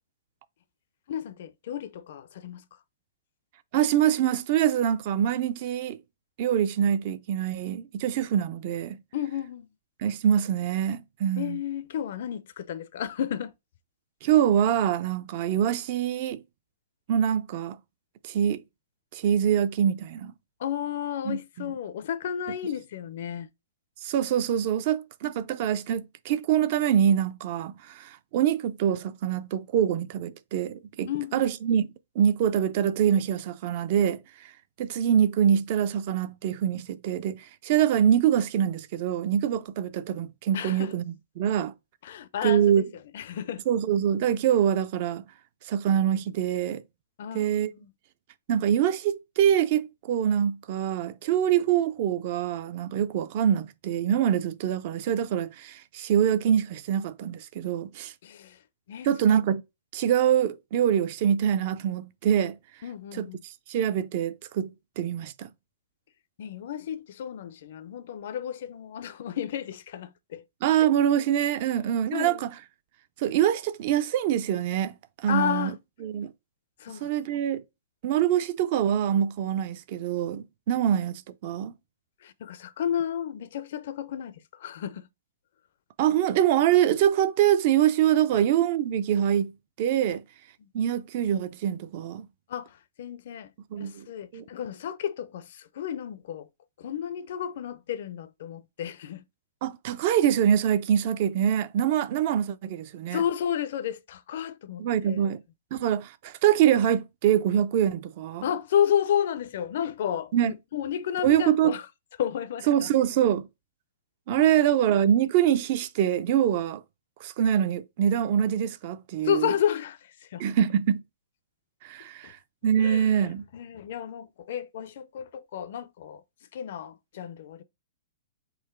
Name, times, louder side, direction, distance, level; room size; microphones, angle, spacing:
voice 1, 1.1-2.6 9.1-9.7 11.4-13.5 20.6-23.5 31.1-31.5 40.5-40.9 42.0-42.8 43.1-43.6 47.2-47.9 58.2-58.6 58.9-59.1 62.8-63.4 66.4-70.4 72.1-72.4 75.3-75.8 76.8-77.1 82.2-85.1 90.6-90.7 92.5-96.5 96.8-99.2 103.1-105.4 108.4-111.9 112.2-112.9 114.4-114.6 119.2-120.6 122.2-122.3 122.8-126.2 126.5-127.6, left 9 dB, 50° left, 0.4 m, -32 dB
voice 2, 3.7-6.0 6.4-9.0 10.0-11.6 14.2-16.4 17.1-17.8 18.2-18.6 19.1-20.3 21.3-21.4 24.0-31.9 32.2-34.5 34.8-41.7 42.4-42.8 43.7-45.2 45.7-46.8 47.3-47.7 48.5-58.1 59.0-59.6 59.9-62.6 63.2-64.7 65.0-65.5 70.6-72.5 73.2-75.7 76.0-76.3 77.0-77.6 78.0-81.7 86.0-89.5 89.8-90.2 90.7-92.3 93.7-94.1 94.3-94.4 99.6-103.2 104.8-105.4 105.7-108.5 110.3-110.5 111.2-111.7 112.7-113.5 114.3-116.8 117.2-119.5 120.4-121.0 121.8-122.4 122.6-123.4, right 9 dB, 35° right, 0.3 m, -24 dB
3.8 x 2.8 x 4.2 m
hypercardioid pair, 170°, 0 cm